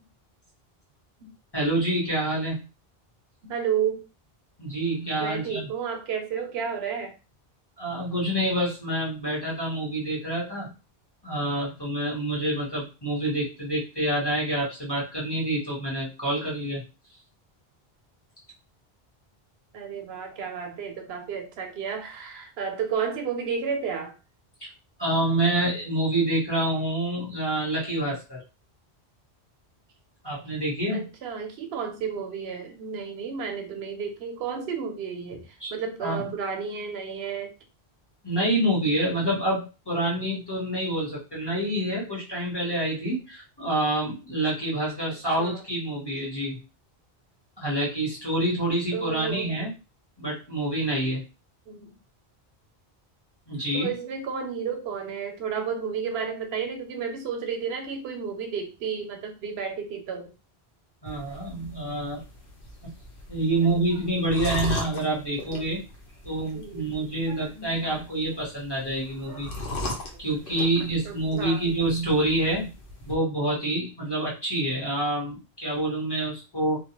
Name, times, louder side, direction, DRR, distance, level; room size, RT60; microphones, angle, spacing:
voice 1, 1.5-2.6 4.6-5.7 7.8-10.7 11.2-16.8 25.0-28.4 30.2-31.1 35.6-35.7 36.0-36.3 38.2-46.6 47.6-49.7 50.2-51.2 53.5-53.9 61.0-62.2 63.3-65.8 66.2-69.5 70.2-72.7 73.0-76.8, right 1 dB, 25° left, -5 dB, 0.8 m, -27 dB
voice 2, 3.4-4.0 5.2-7.1 19.7-24.1 30.9-37.5 45.4-45.6 48.9-49.5 51.7-52.0 53.7-60.3 65.5-65.7 66.5-66.9 67.3-68.0 69.3-69.4 71.1-71.6, right 6 dB, 80° right, 5 dB, 0.8 m, -32 dB
sound 1, 61.1-73.1, left 1 dB, 65° left, 0.8 m, -38 dB
2.2 x 2.0 x 2.8 m, 0.30 s
omnidirectional pair, 1.1 m